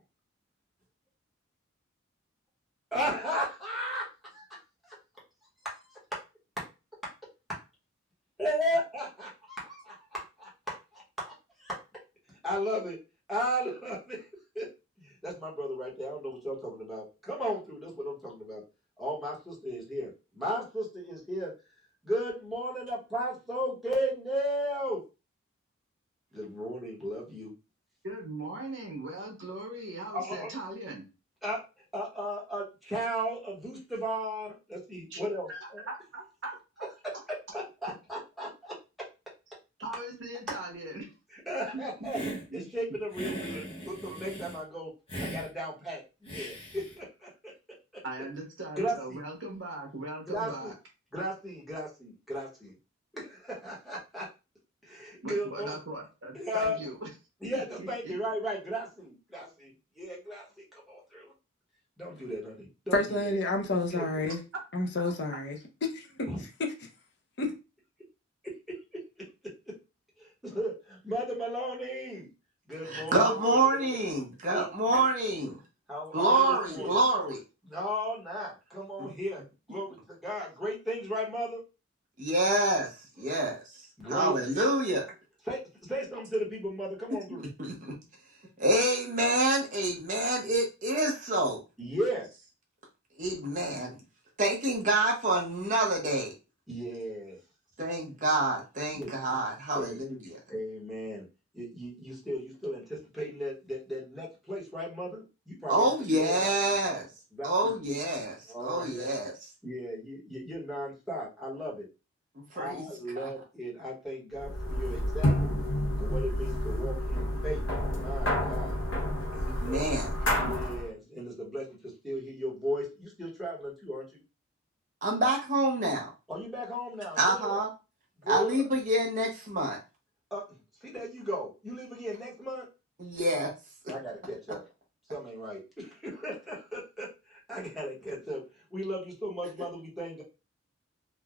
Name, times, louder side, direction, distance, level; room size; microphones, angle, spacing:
voice 1, 2.9-4.1 4.3-4.4 8.4-10.8 11.2-11.3 11.6-11.7 12.4-13.0 13.3-14.2 14.5-14.7 15.0-18.6 19.0-21.5 22.0-25.0 26.3-27.5 30.1-30.5 31.4-31.6 31.9-35.8 37.5-38.7 41.5-42.2 42.7-44.9 45.2-47.3 48.8-49.2 50.3-50.7 51.1-52.7 53.1-54.2 54.9-55.7 56.3-56.8 57.4-60.4 60.7-61.3 62.0-63.4 63.7-64.1 66.3-66.4 70.2-72.3 72.7-73.6 74.5-75.0 75.9-76.4 76.7-77.0 77.7-79.4 79.7-79.9 80.2-81.6 83.2-83.4 84.0-84.6 85.5-87.5 91.8-92.3 96.7-97.4 99.0-99.1 99.7-100.0 100.5-101.3 101.5-105.9 106.2-106.5 106.8-106.9 107.3-107.7 108.5-109.1 109.6-111.9 112.5-115.5 116.0-117.6 118.0-118.8 119.7-119.8 120.4-121.8 122.0-124.0 126.3-127.6 128.2-128.7 130.3-130.4 130.8-132.7 133.9-134.6 135.1-138.4 138.7-140.2, equal, ahead, 0.9 m, -35 dB
voice 2, 28.0-31.0 35.1-35.2 35.5-36.9 39.8-41.1 41.7-42.6 48.0-50.7 55.2-57.1 57.5-58.1 64.2-64.3 65.0-65.1, right 2 dB, 70° right, 1.0 m, -40 dB
Hiss, 42.1-42.4 43.1-44.6 45.1-45.5 46.3-47.0, right 1 dB, 30° left, 0.8 m, -38 dB
voice 3, 62.9-64.4 64.7-65.6 65.9-66.3 67.4-67.5, left 2 dB, 55° left, 0.6 m, -29 dB
voice 4, 72.9-75.6 76.1-77.4 79.0-79.1 82.2-82.9 83.2-83.6 84.1-85.0 87.6-87.9 88.6-91.6 93.2-94.0 94.4-96.3 97.8-100.4 105.7-107.1 107.4-109.3 112.5-112.9 113.2-113.3 119.5-120.1 125.0-126.1 127.2-127.7 128.3-129.8 133.0-133.5, right 1 dB, 40° right, 0.7 m, -27 dB
sound 1, 114.4-120.9, equal, 75° left, 1.0 m, -30 dB
3.1 x 2.1 x 2.3 m
head